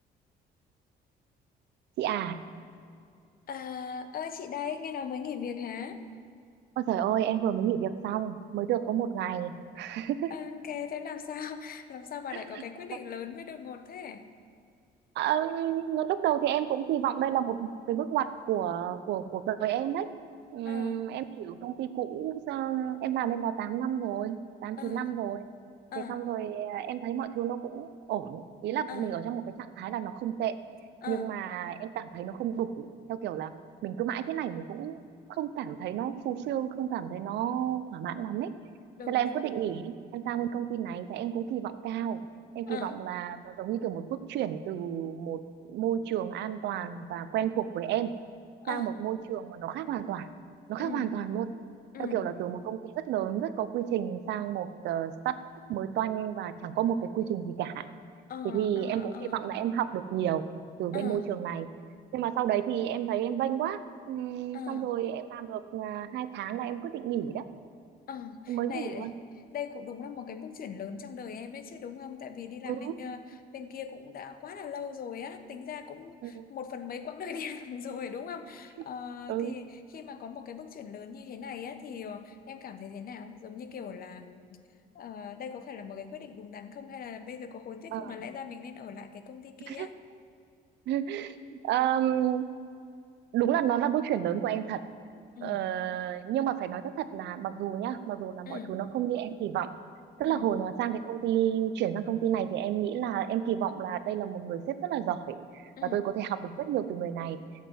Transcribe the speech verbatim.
Chị à, À, ơi chị đây, nghe nói mới nghỉ việc hả? ôi trời ơi, em vừa mới nghỉ việc xong, mới được có một ngày. Ok, thế làm sao làm sao mà lại có cái quyết định lớn với đột ngột thế? À, lúc đầu thì em cũng kỳ vọng đây là một cái bước ngoặt của của cuộc đời em đấy. Ờ, Ừm, em hiểu công ty cũ sao em làm đến có tám năm rồi, tám ờ, chín năm rồi. ờ, Thế xong rồi à, em thấy mọi thứ nó cũng ổn, ý là ờ, mình ở trong một cái trạng thái là nó không tệ, ờ, nhưng mà em cảm thấy nó không đủ, theo kiểu là mình cứ mãi thế này mình cũng không cảm thấy nó fulfill, không cảm thấy nó thỏa mãn lắm ấy. Thế là đúng em quyết định rồi. nghỉ, em sang bên công ty này và em cũng kỳ vọng cao. Em kỳ Ờ, vọng là nó giống như kiểu một bước chuyển từ một môi trường an toàn và quen thuộc với em ờ, sang một môi trường mà nó khác hoàn toàn, nó ừ, khác hoàn toàn luôn. ừ, Theo kiểu là từ một công ty rất lớn, rất có quy trình sang một uh, startup mới toanh và chẳng có một cái quy trình gì cả. ờ, Thế thì em ờ, cũng hy ờ, vọng là em học được nhiều từ ờ, bên môi trường này. Nhưng mà sau đấy thì em thấy em vênh quá. Ừm, ờ. xong rồi em làm được uh, hai tháng là em quyết định nghỉ đó. Ờ, Em mới nghỉ này luôn. đây cũng đúng là một cái bước chuyển lớn trong đời em đấy chứ đúng không? Tại vì đi Ừ. làm bên ờ, bên kia cũng đã quá là lâu rồi á, tính ra cũng Ừ. một phần mấy quãng đời đi làm rồi đúng không? Ờ, Ừ. thì khi mà có một cái bước chuyển lớn như thế này á thì ờ, em cảm thấy thế nào? Giống như kiểu là ờ, đây có phải là một cái quyết định đúng đắn không, hay là bây giờ có hối tiếc Ờ. không, mà lẽ ra mình nên ở lại cái công ty kia á? Ờm, đúng là nó là bước chuyển lớn của em thật. Ừ, Ờ, nhưng mà phải nói rất thật là mặc dù nhá, mặc dù là ừ, mọi thứ nó không như em kỳ vọng, tức là hồi nó sang cái công ty, chuyển sang công ty này thì em nghĩ là em kỳ vọng là đây là một người sếp rất là giỏi ừ, và tôi có thể học được rất nhiều từ người này.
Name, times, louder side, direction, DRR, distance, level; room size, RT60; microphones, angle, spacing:
voice 1, 2.0-2.4 6.8-10.3 12.3-12.4 15.2-20.1 20.5-25.4 26.1-30.6 31.1-33.5 33.8-35.0 35.3-38.5 39.1-42.2 42.5-48.1 48.7-50.3 50.7-51.5 52.0-55.4 55.7-57.9 58.4-60.5 60.8-61.7 62.1-63.8 64.1-67.5 68.5-69.1 72.7-73.0 76.2-76.5 79.3-79.5 87.9-88.2 89.7-89.9 90.9-92.5 93.3-94.8 95.4-99.7 100.2-107.4, right 10 dB, 80° right, 12 dB, 0.7 m, -31 dB
voice 2, 3.5-6.0 10.3-14.3 20.7-21.1 24.8-25.1 25.9-26.2 28.9-29.1 31.0-31.3 39.0-39.4 42.7-43.0 48.6-48.9 50.8-51.1 51.9-52.3 58.3-59.4 60.9-61.3 64.5-64.9 68.1-84.6 84.9-89.9 95.4-95.7 98.5-98.8 100.2-100.5 105.8-106.0, left 7 dB, 55° left, 9 dB, 1.0 m, -40 dB
12.5 x 7.6 x 7.7 m, 2.4 s
cardioid pair, 105°, 18 cm